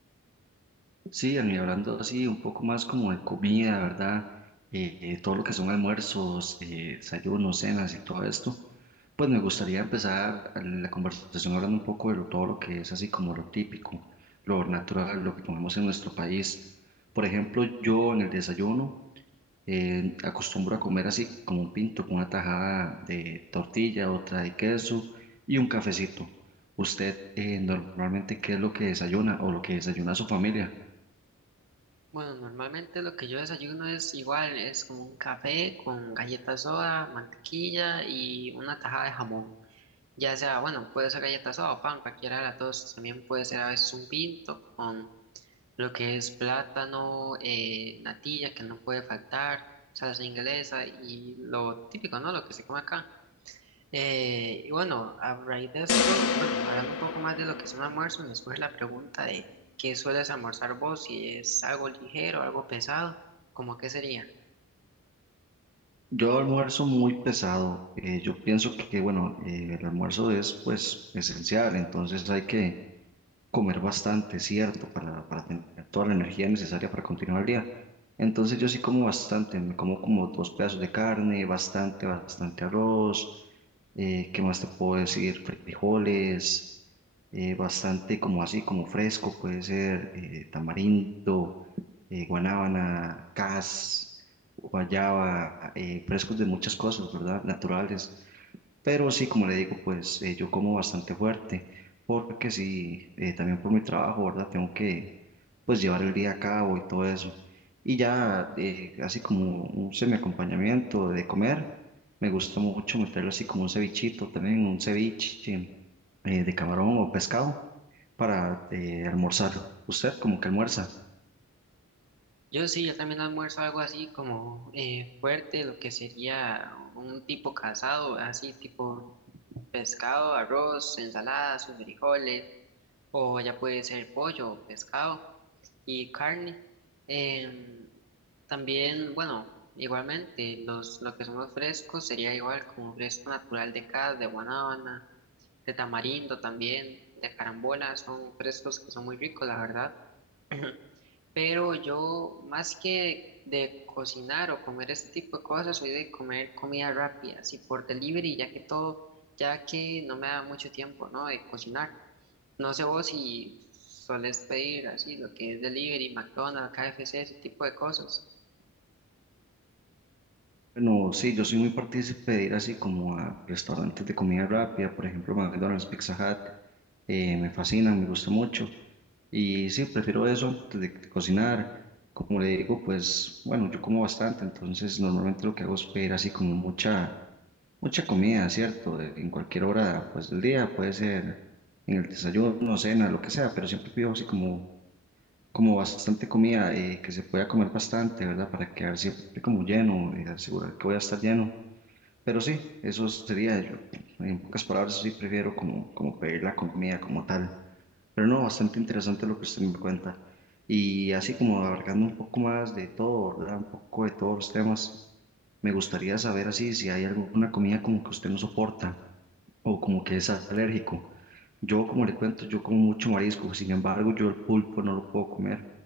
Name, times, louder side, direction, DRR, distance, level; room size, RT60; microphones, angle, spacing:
voice 1, 1.1-4.2 4.7-8.5 9.2-14.0 14.5-16.6 17.1-18.9 19.7-26.3 26.8-30.7 66.1-67.8 68.0-72.7 73.5-75.7 75.9-77.6 78.2-83.2 83.9-86.6 87.3-91.5 92.1-94.0 94.7-98.5 98.8-101.8 102.1-105.1 105.7-107.3 107.8-111.6 112.2-115.7 116.2-117.5 118.2-120.9 170.8-176.3 177.1-178.7 179.3-180.9 181.1-181.6 182.2-187.1 187.8-191.3 191.9-194.6 195.5-199.1 199.4-201.5 202.3-203.8 204.2-207.5 208.2-210.2 210.7-213.6 213.9-214.9 215.6-218.9 219.6-221.0 221.3-225.6, right 1 dB, 40° right, 8 dB, 1.5 m, -28 dB
voice 2, 32.1-39.5 40.2-45.1 45.8-49.6 49.9-53.0 53.4-53.6 53.9-59.4 59.8-63.1 63.5-64.3 122.5-129.0 129.7-132.4 133.1-135.2 135.9-136.5 137.1-137.9 138.5-139.4 139.7-145.0 145.7-149.9 150.5-150.7 151.4-153.2 153.5-158.9 159.4-161.9 162.6-163.5 163.9-167.3 167.6-168.2, right 5 dB, 80° right, 10 dB, 1.6 m, -32 dB
sound 1, 55.9-58.2, left 5 dB, 80° left, 1.0 m, -28 dB
29.5 x 29.0 x 6.2 m, 0.84 s
head